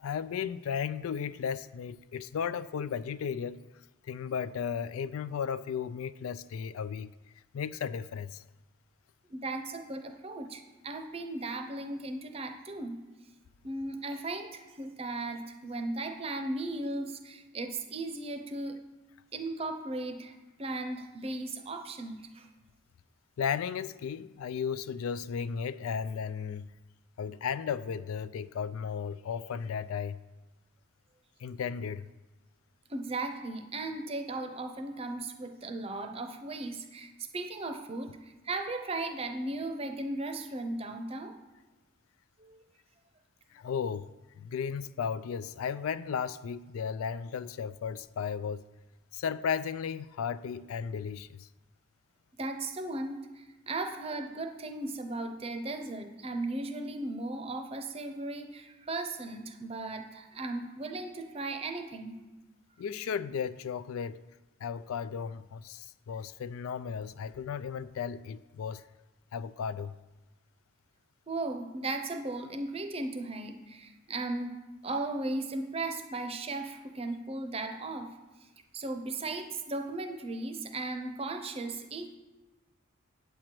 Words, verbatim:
I have been trying to eat less meat. It's not a full vegetarian thing, but uh, aiming for a few meatless day a week makes a difference. That's a good approach. I've been dabbling into that too. Mm, I find that when I plan meals, it's easier to incorporate plant-based options. Planning is key. I used to just wing it, and then I would end up with the takeout more often than I intended. Exactly, and takeout often comes with a lot of waste. Speaking of food, have you tried that new vegan restaurant downtown? Oh, green spout. Yes, I went last week. Their lentil shepherd's pie was surprisingly hearty and delicious. That's the one. I've heard good things about their dessert. I'm usually more of a savory person, but I'm willing to try anything. You should. Their chocolate avocado was, was phenomenal. I could not even tell it was avocado. Whoa, that's a bold ingredient to hide. I'm always impressed by chefs who can pull that off. So, besides documentaries and conscious eating,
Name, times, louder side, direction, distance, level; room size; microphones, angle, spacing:
voice 1, 0.0-3.6 4.1-7.1 7.5-8.4 23.4-26.7 27.2-30.2 31.4-32.1 43.5-44.1 44.4-48.6 49.1-51.5 62.8-64.2 64.6-68.9 69.3-69.9, left 7 dB, 85° left, 0.3 m, -35 dB
voice 2, 9.3-13.0 13.6-18.8 19.3-22.5 32.9-41.4 42.4-42.6 52.4-62.2 71.3-78.1 78.7-82.2, right 2 dB, 30° right, 0.6 m, -36 dB
8.9 x 4.6 x 7.5 m
head